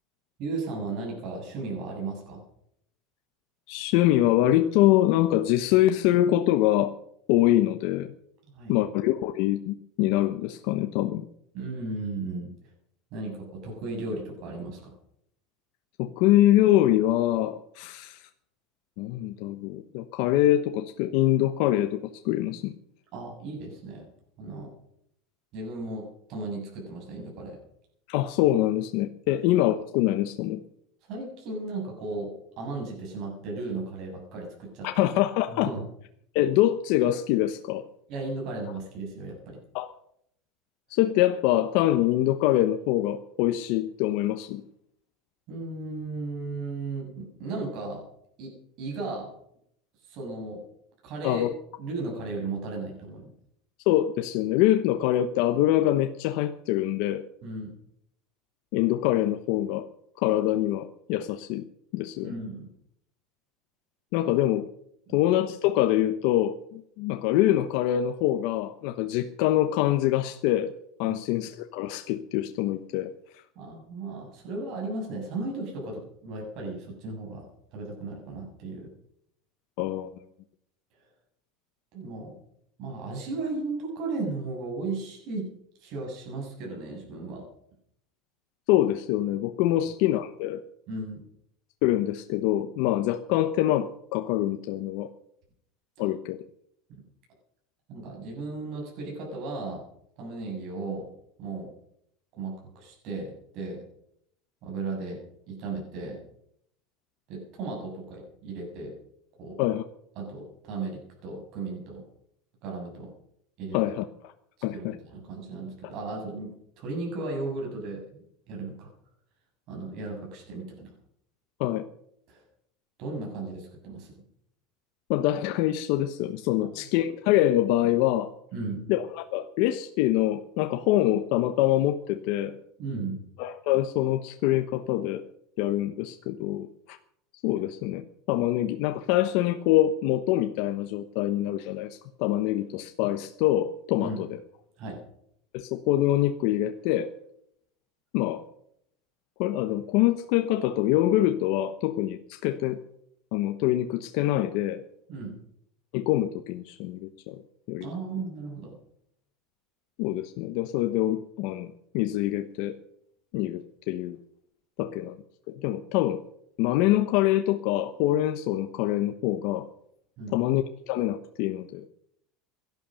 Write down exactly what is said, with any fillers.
ゆうさんは何か趣味はありますか？趣味は割となんか自炊することが多いので、はい。まあ料理になるんですかね、多分。うんうんうん。何かこう得意料理とかありますか？得意料理は、なんだろう。カレーとか作る、インドカレーとか作りますね。あ、いいですね。あの、自分もたまに作ってました、インドカレー。あ、そうなんですね。え、今は作んないんですかもう。最近なんかこう、甘んじてしまってルーのカレーばっかり作っちゃって。え、どっちが好きですか？いや、インドカレーの方が好きですよ、やっぱり。それってやっぱ単にインドカレーの方が美味しいって思います？うーん、なんか、い胃が、その、カあ、レー、ルーのカレーよりもたれないと思います。そうですよね。ルーのカレーって油がめっちゃ入ってるんで、うん。インドカレーの方が体には優しいですよね。うん。なんかでも、友達とかで言うと、なんかルーのカレーの方が、なんか実家の感じがして安心するから好きっていう人もいて、あ、まあ、それはありますね。寒い時とかはやっぱりそっちの方が食べたくなるかなっていう。あー、でも、まあ、味はインドカレーの方が美味しい気はしますけどね、自分は。そうですよね。僕も好きなんでうん。作るんですけど、まあ若干手間かかるみたいのはあるけど。なんか自分の作り方は、玉ねぎをもう細かくして、で、油で炒めて、で、トマトとか入れて、こう、はいはいあと、ターメリックとクミンとガラムと入れてはいはいはいはい。作るみたいな感じなんですけど、あ、あと、鶏肉はヨーグルトでやるのか。あの、柔らかくしてみたいな。はい。どんな感じで作ってます？まあ大体一緒ですよね。そのチキンカレーの場合は、うん。でもなんかレシピのなんか本をたまたま持ってて、うん。大体その作り方でやるんですけど、そうですね。玉ねぎ、なんか最初にこう元みたいな状態になるじゃないですか。玉ねぎとスパイスとトうん。マトで。はい。でそこにお肉入れて、まあ、これ、あ、でもこの作り方とヨーグルトは特につけて、あの、鶏肉つけないでうん。煮込むときに一緒に入れちゃうより。ああ、なるほど。そうですね。で、それでお、あの、水入れて煮るっていうだけなんですけど、でも多分、豆のカレーとかほうれん草のカレーの方がうん。玉ねぎ炒めなくていいので、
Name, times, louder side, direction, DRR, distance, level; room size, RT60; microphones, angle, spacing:
voice 1, 0.4-2.4 8.4-8.8 11.5-12.5 13.1-14.9 23.1-24.1 24.4-24.7 25.5-27.6 31.1-34.9 35.5-35.9 38.1-39.6 45.5-48.0 48.4-48.5 48.8-49.3 50.0-50.6 51.0-51.5 51.8-53.3 57.4-57.7 62.2-62.7 64.2-64.3 65.1-65.2 71.0-71.2 73.6-78.9 81.9-82.4 82.8-85.5 85.8-87.5 90.9-91.2 96.9-97.0 97.9-99.8 100.2-101.1 101.4-101.7 102.3-103.8 104.6-105.2 105.5-106.2 107.3-108.9 109.4-109.6 110.2-112.0 112.6-113.1 113.6-113.9 114.7-118.9 119.7-120.9 122.3-122.4 123.0-124.2 126.6-126.8 128.5-128.8 132.8-133.2 144.0-144.2 144.8-145.0 155.1-155.4 157.8-158.7 170.2-170.5, right 3 dB, 55° right, 0 dB, 7.2 m, -35 dB
voice 2, 3.7-6.9 7.3-8.1 8.7-11.2 16.0-18.2 19.0-22.7 28.1-30.6 34.8-35.7 36.3-37.9 39.7-39.9 40.9-44.6 51.2-51.5 53.9-57.2 58.7-59.9 60.2-61.6 61.9-62.3 64.1-64.7 65.1-70.7 71.0-73.1 79.8-80.1 88.7-90.6 91.8-95.1 96.0-96.4 109.6-109.8 113.7-114.3 114.6-115.0 121.6-121.9 125.1-128.3 128.9-129.0 129.3-132.5 133.4-135.2 135.6-137.0 137.4-138.0 138.3-144.4 145.5-147.1 148.1-148.4 149.4-152.8 153.3-154.8 155.9-157.4 157.7-157.9 160.0-161.7 161.9-162.8 163.3-164.2 164.8-165.2 165.5-166.2 166.6-169.7 170.3-171.8, left 14 dB, 65° left, 7 dB, 1.0 m, -25 dB
17.0 x 12.0 x 6.5 m, 0.71 s
supercardioid pair, 140°, 0 cm